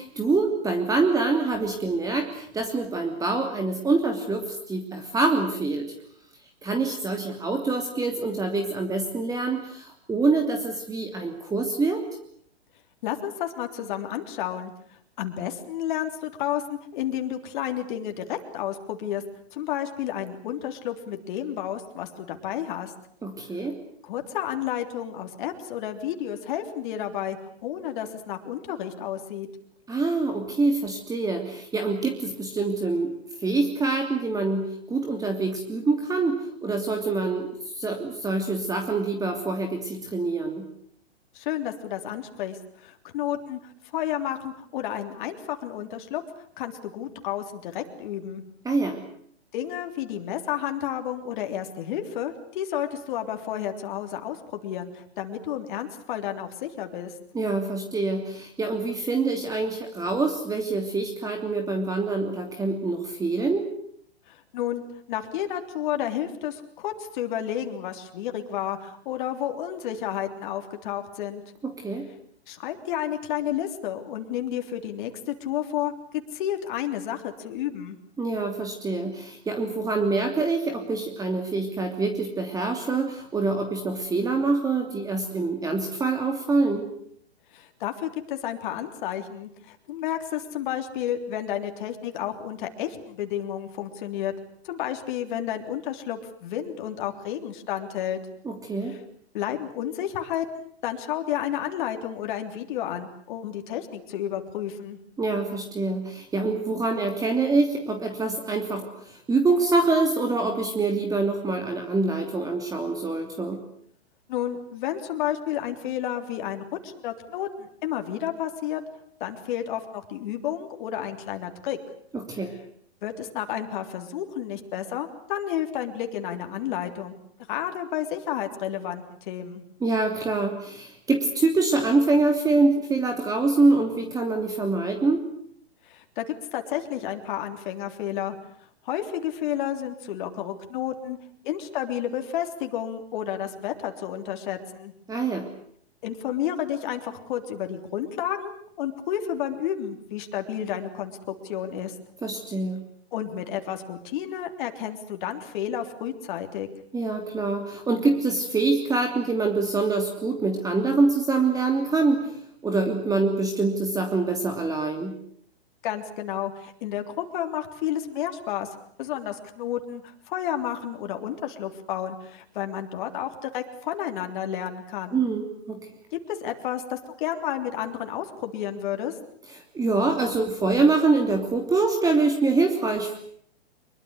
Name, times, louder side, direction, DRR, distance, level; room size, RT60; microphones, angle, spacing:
voice 1, 0.0-5.9 6.6-12.0 23.2-23.8 29.9-33.1 33.4-40.7 48.6-49.0 57.3-63.7 71.6-72.1 78.2-86.9 98.4-98.9 105.2-113.6 122.1-122.5 129.8-135.2 145.1-145.5 152.2-152.8 156.9-162.3 162.6-165.2 175.1-175.8 179.7-183.2, right 3 dB, 10° right, 5 dB, 2.9 m, -25 dB
voice 2, 13.0-14.7 15.2-19.2 19.5-22.9 24.0-29.5 41.3-46.2 46.6-48.4 49.5-57.1 64.3-64.8 65.1-71.4 72.5-78.0 87.5-94.3 94.6-98.2 98.8-99.0 99.3-105.0 114.3-118.8 119.2-121.8 123.0-127.2 127.5-129.6 135.9-138.4 138.8-141.2 141.4-144.9 146.0-148.5 148.8-152.0 153.1-156.7 165.8-168.7 169.0-175.2 176.3-179.2, left 11 dB, 50° left, 5 dB, 3.4 m, -31 dB
24.5 x 23.0 x 8.1 m, 0.63 s
hypercardioid pair, 120°, 32 cm